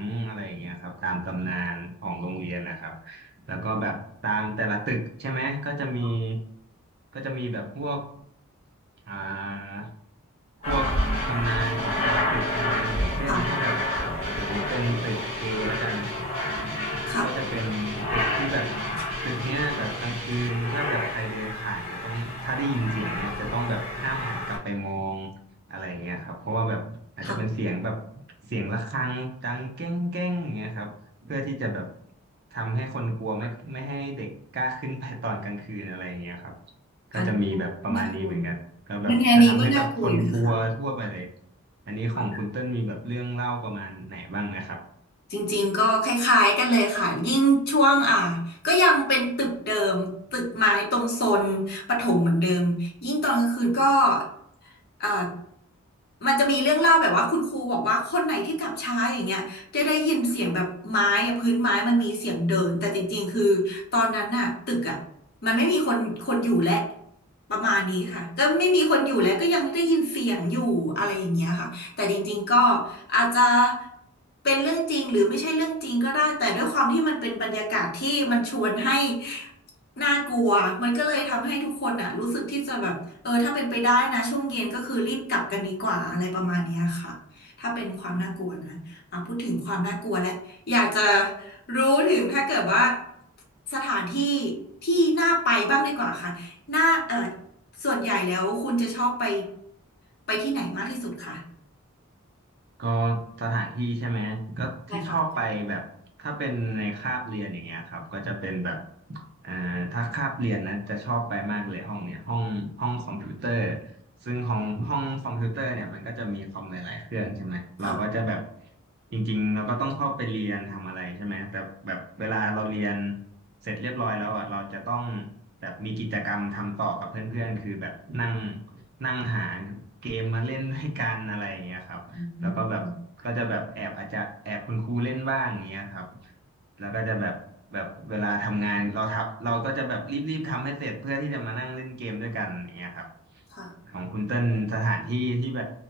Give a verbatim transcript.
อะไรอย่างเงี้ยครับตามตำนานของโรงเรียนนะครับแล้วก็แบบตามแต่ละตึกใช่ไหมก็จะมีก็จะมีแบบพวกอ่าพวกตำนานของแต่ละตึกอย่างเช่นแบบเป็นตึกเอแล้วกันก็จะเป็นตึกที่แบบตึกเนี้ยแบบกลางคืนถ้าแบบใครเดินผ่านต้องถ้าได้ยินเสียงเนี่ยจะต้องแบบห้ามหันกลับไปมองอะไรเงี้ยครับเพราะว่าแบบอาจจะเป็นเสียงแบบเสียงระฆังดังเก้งเก้งอย่างเงี้ยครับเพื่อที่จะแบบทำให้คนกลัวไม่ไม่ให้เด็กกล้าขึ้นไปตอนกลางคืนอะไรเงี้ยครับก็จะมีแบบประมาณนี้เหมือนกันก็แบบจะทำให้แบบคนกลัวทั่วไปเลยอันนี้ของคุณเติ้ลมีแบบเรื่องเล่าประมาณไหนบ้างนะครับจริงๆก็คล้ายๆกันเลยค่ะยิ่งช่วงอ่าก็ยังเป็นตึกเดิมตึกไม้ตรงโซนปฐมเหมือนเดิมยิ่งตอนกลางคืนก็อ่ามันจะมีเรื่องเล่าแบบว่าคุณครูบอกว่าคนไหนที่กลับช้าอย่างเงี้ยจะได้ยินเสียงแบบไม้พื้นไม้มันมีเสียงเดินแต่จริงๆคือตอนนั้นน่ะตึกอ่ะมันไม่มีคนคนอยู่แล้วประมาณนี้ค่ะก็ไม่มีคนอยู่แล้วก็ยังได้ยินเสียงอยู่อะไรอย่างเงี้ยค่ะแต่จริงๆก็อาจจะเป็นเรื่องจริงหรือไม่ใช่เรื่องจริงก็ได้แต่ด้วยความที่มันเป็นบรรยากาศที่มันชวนให้น่ากลัวมันก็เลยทำให้ทุกคนอ่ะรู้สึกที่จะแบบเออถ้าเป็นไปได้นะช่วงเย็นก็คือรีบกลับกันดีกว่าอะไรประมาณนี้ค่ะถ้าเป็นความน่ากลัวนะอ่ะพูดถึงความน่ากลัวแล้วอยากจะรู้ถึงถ้าเกิดว่าสถานที่ที่น่าไปบ้างดีกว่าค่ะน่าเออส่วนใหญ่แล้วคุณจะชอบไปไปที่ไหนมากที่สุดคะก็สถานที่ใช่ไหมก็ใช่ที่ชค่ะอบไปแบบถ้าเป็นในคาบเรียนอย่างเงี้ยครับก็จะเป็นแบบอ่าถ้าคาบเรียนนั้นจะชอบไปมากเลยห้องเนี้ยห้องห้องคอมพิวเตอร์ซึ่งห้องห้องคอมพิวเตอร์เนี่ยมันก็จะมีคอมหลายๆเครื่องใช่ไหมเราก็จะแบบจริงๆเราก็ต้องเข้าไปเรียนทำอะไรใช่ไหมแต่แบบเวลาเราเรียนเสร็จเรียบร้อยแล้วอ่ะเราจะต้องแบบมีกิจกรรมทำต่อกับเพื่อนๆคือแบบนั่งนั่งหาเกมมาเล่นด้วยกันอะไรอย่างเงี้ยครับ แล้วก็แบบก็จะแบบแอบอาจจะแอบคุณครูเล่นบ้างอย่างเงี้ยครับแล้วก็จะแบบแบบเวลาทำงานเราทับเราก็จะแบบรีบๆทำให้เสร็จเพื่อที่จะมานั่งเล่นเกมด้วยกันอย่างเงี้ยครับค่ะของคุณเติ้ลสถานที่ที่แบบ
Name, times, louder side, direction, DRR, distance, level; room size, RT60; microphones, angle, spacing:
voice 1, 0.0-6.4 7.1-8.0 9.1-9.9 10.6-10.9 11.3-13.7 14.2-16.1 17.2-18.7 19.2-25.3 25.7-28.0 28.5-30.9 31.2-31.9 32.5-36.5 37.1-41.3 41.9-44.8 102.8-105.8 106.2-108.8 109.1-113.8 114.2-118.4 119.1-123.2 123.6-125.3 125.6-128.6 129.0-132.8 133.2-136.0 136.8-137.4 137.7-143.0 143.8-145.6, right 2 dB, 50° right, 3 dB, 0.5 m, -30 dB
Aircraft, 10.6-24.6, left 1 dB, 30° left, 1.0 m, -30 dB
Guitar, 10.7-20.5, right 1 dB, 30° right, 1.2 m, -37 dB
voice 2, 37.1-37.5 37.9-38.5 39.1-40.5 45.3-54.2 55.0-55.3 56.2-65.0 65.4-66.9 67.5-73.8 74.4-79.5 80.0-83.0 83.2-90.4 90.7-93.0 93.7-94.6 94.8-97.3 97.8-99.5 100.3-101.4 104.9-105.2 117.8-117.9 132.1-132.9 143.6-143.7, equal, 45° left, 0 dB, 0.7 m, -24 dB
2.7 x 2.1 x 2.8 m, 0.68 s
head